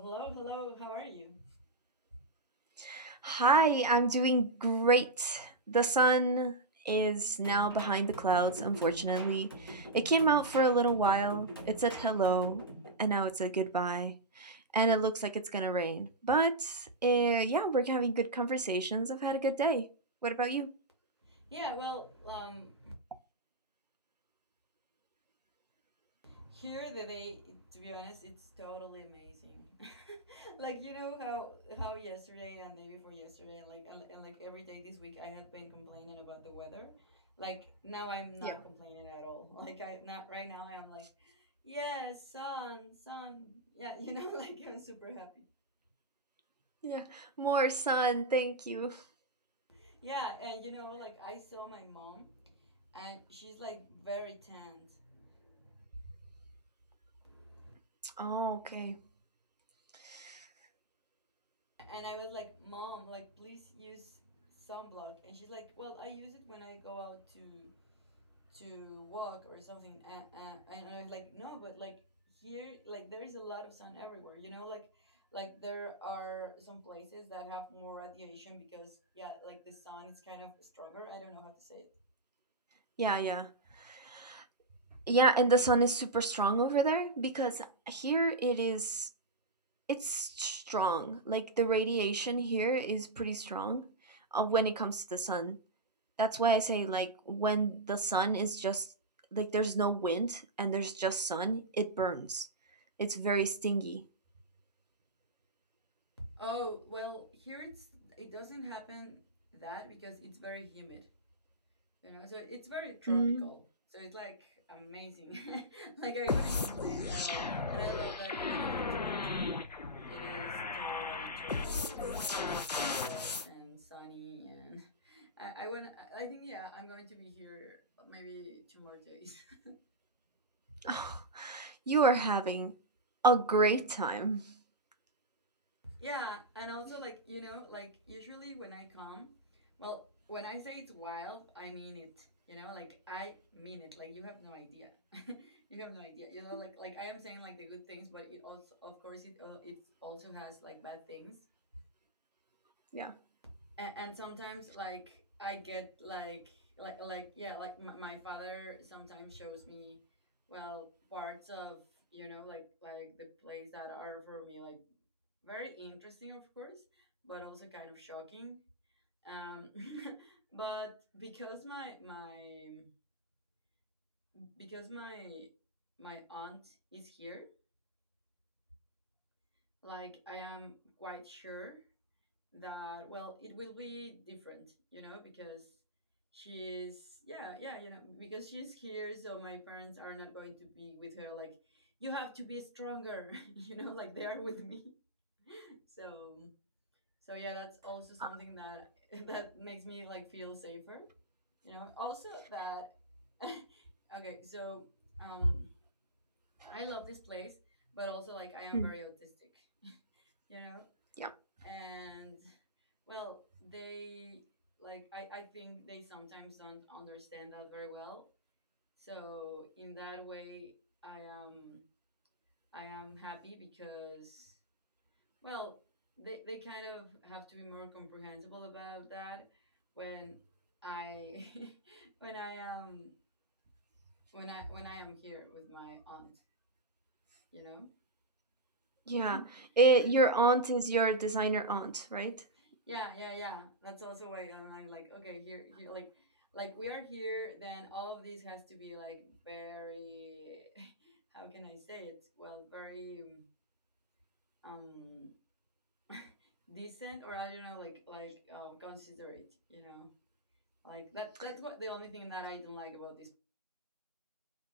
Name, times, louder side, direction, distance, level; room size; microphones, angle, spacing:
voice 1, 0.0-1.5 21.2-22.9 26.2-45.4 49.7-52.5 52.9-55.7 57.2-57.7 61.8-64.2 64.6-67.7 68.5-72.0 72.4-81.9 106.2-109.2 109.5-111.1 112.0-113.6 113.9-119.5 120.1-122.4 122.7-129.7 130.7-130.8 135.8-139.3 139.8-140.0 140.3-149.7 150.0-151.4 153.4-153.5 153.8-160.0 160.5-160.8 161.1-161.8 162.1-164.8 165.4-168.6 169.2-172.9 174.3-175.5 176.0-177.5 179.8-181.8 182.5-184.7 184.9-185.6 186.3-194.8 195.5-196.5 197.3-201.1 201.6-202.9 203.4-204.9 205.2-205.7 206.7-207.5 207.9-209.1 209.5-210.0 210.5-210.8 211.6-212.6 213.1-214.4 214.8-218.2 219.0-220.7 221.0-221.8 222.7-224.5 225.4-225.7 226.2-229.4 229.9-230.4 230.8-233.1 234.3-236.3 237.5-237.9 239.2-239.7 240.0-240.2 242.5-246.3 246.5-253.5 254.6-255.3 256.1-256.3 256.7-259.4 259.7-260.1 260.8-263.4, equal, 40° right, 0.8 m, -44 dB
voice 2, 2.8-6.5 6.8-12.6 13.0-19.9 20.2-20.7 38.4-38.5 46.8-49.0 58.2-59.0 60.0-60.4 83.0-83.5 83.8-84.4 85.1-89.1 89.9-93.8 94.3-95.6 96.2-98.9 99.3-102.5 103.0-104.0 113.1-113.5 130.8-132.7 133.2-134.4 146.5-146.6 152.9-153.1 206.6-206.8 208.7-208.9 211.2-211.3 239.1-239.4 239.8-242.4, right 3 dB, 90° right, 0.5 m, -29 dB
sound 1, 7.4-12.9, equal, 35° left, 0.7 m, -45 dB
sound 2, 116.3-123.5, left 4 dB, 90° left, 0.4 m, -35 dB
2.4 x 2.2 x 2.9 m
figure-of-eight pair, 175°, 21 cm